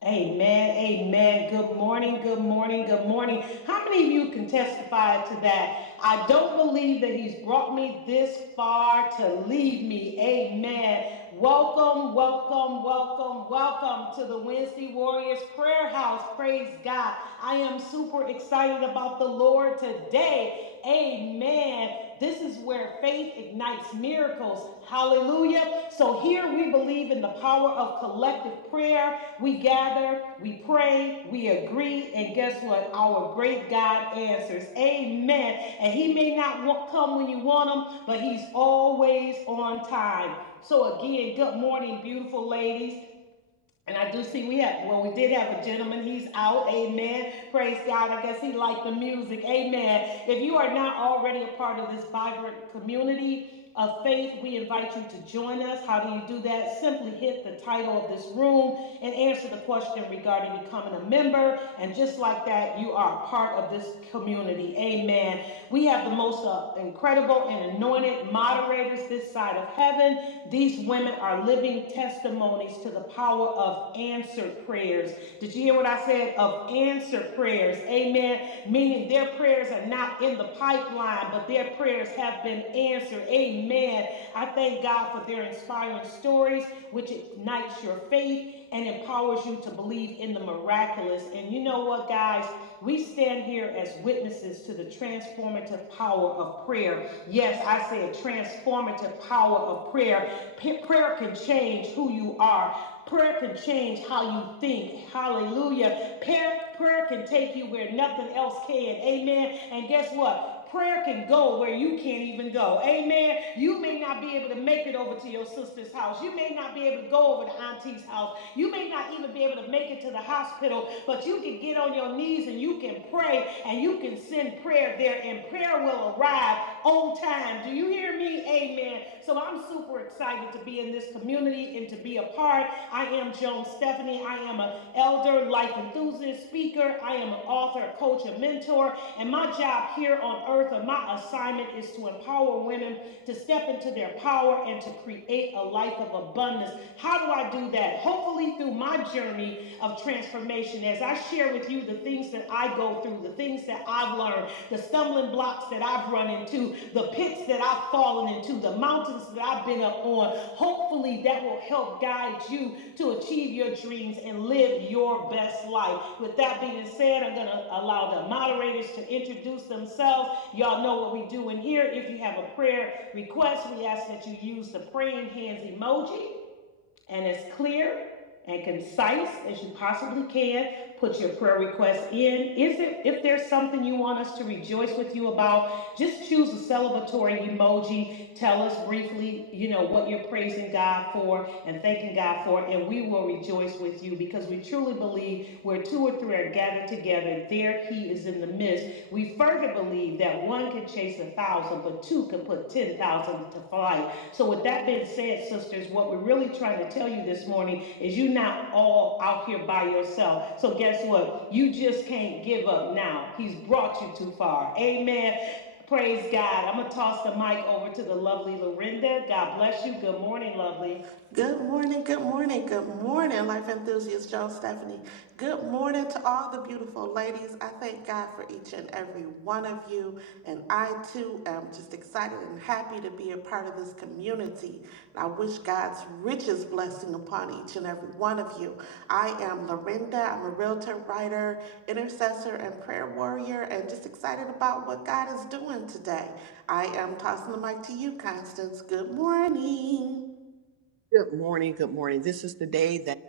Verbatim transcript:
Amen. Amen. Good morning. Good morning. Good morning. How many of you can testify to that? I don't believe that he's brought me this far to leave me. Amen. Welcome, welcome, welcome, welcome to the Wednesday Warriors Prayer House. Praise God. I am super excited about the Lord today. Amen. This is where faith ignites miracles. Hallelujah. So here we believe in the power of collective prayer. We gather, we pray, we agree, and guess what? Our great God answers. Amen. And he may not come when you want him, but he's always on time. So again, good morning, beautiful ladies. And I do see we have, well, we did have a gentleman. He's out. Amen. Praise God. I guess he liked the music. Amen. If you are not already a part of this vibrant community of faith, we invite you to join us. How do you do that? Simply hit the title of this room and answer the question regarding becoming a member. And just like that, you are a part of this community. Amen. We have the most uh, incredible and anointed moderators this side of heaven. These women are living testimonies to the power of answered prayers. Did you hear what I said? Of answered prayers. Amen. Meaning their prayers are not in the pipeline, but their prayers have been answered. Amen. Amen. I thank God for their inspiring stories, which ignites your faith and empowers you to believe in the miraculous. And you know what, guys? We stand here as witnesses to the transformative power of prayer. Yes, I said transformative power of prayer. P- prayer can change who you are. Prayer can change how you think. Hallelujah. Prayer, prayer can take you where nothing else can. Amen. And guess what? Prayer can go where you can't even go. Amen. You may not be able to make it over to your sister's house. You may not be able to go over to auntie's house. You may not even be able to make it to the hospital, but you can get on your knees and you can pray and you can send prayer there, and prayer will arrive on time. Do you hear me? Amen. So I'm super excited to be in this community and to be a part. I am Joan Stephanie. I am an elder, life enthusiast, speaker. I am an author, a coach, a mentor, and my job here on earth, and my assignment is to empower women to step into their power and to create a life of abundance. How do I do that? Hopefully through my journey of transformation, as I share with you the things that I go through, the things that I've learned, the stumbling blocks that I've run into, the pits that I've fallen into, the mountains that I've been up on. Hopefully that will help guide you to achieve your dreams and live your best life. With that being said, I'm going to allow the moderators to introduce themselves. Y'all know what we do in here. If you have a prayer request, we ask that you use the praying hands emoji, and as clear and concise as you possibly can, put your prayer request in. Is it, if there's something you want us to rejoice with you about, just choose a celebratory emoji. Tell us briefly, you know, what you're praising God for and thanking God for, and we will rejoice with you, because we truly believe where two or three are gathered together, there he is in the midst. We further believe that one can chase a thousand, but two can put ten thousand to flight. So with that being said, sisters, what we're really trying to tell you this morning is you're not all out here by yourself. So guess what? You just can't give up now. He's brought you too far. Amen. Praise God. I'm going to toss the mic over to the lovely Lorinda. God bless you. Good morning, lovely. Good morning, good morning, good morning, life enthusiast Joan Stephanie. Good morning to all the beautiful ladies. I thank God for each and every one of you. And I, too, am just excited and happy to be a part of this community. I wish God's richest blessing upon each and every one of you. I am Lorinda. I'm a realtor, writer, intercessor, and prayer warrior, and just excited about what God is doing today. I am tossing the mic to you, Constance. Good morning. Good morning. Good morning. This is the day that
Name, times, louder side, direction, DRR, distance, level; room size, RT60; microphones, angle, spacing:
voice 1, 0.0-21.9 22.2-40.3 40.6-43.0 43.9-53.4 53.7-176.3 177.1-178.0 178.4-221.0, left 6 dB, 40° left, 1 dB, 2.8 m, -26 dB
voice 2, 221.3-250.2, right 9 dB, 80° right, 3 dB, 3.2 m, -31 dB
voice 3, 251.1-253.1, right 11 dB, 45° right, 13 dB, 1.1 m, -26 dB
28.5 x 20.5 x 5.5 m, 1.3 s
cardioid pair, 100°, 49 cm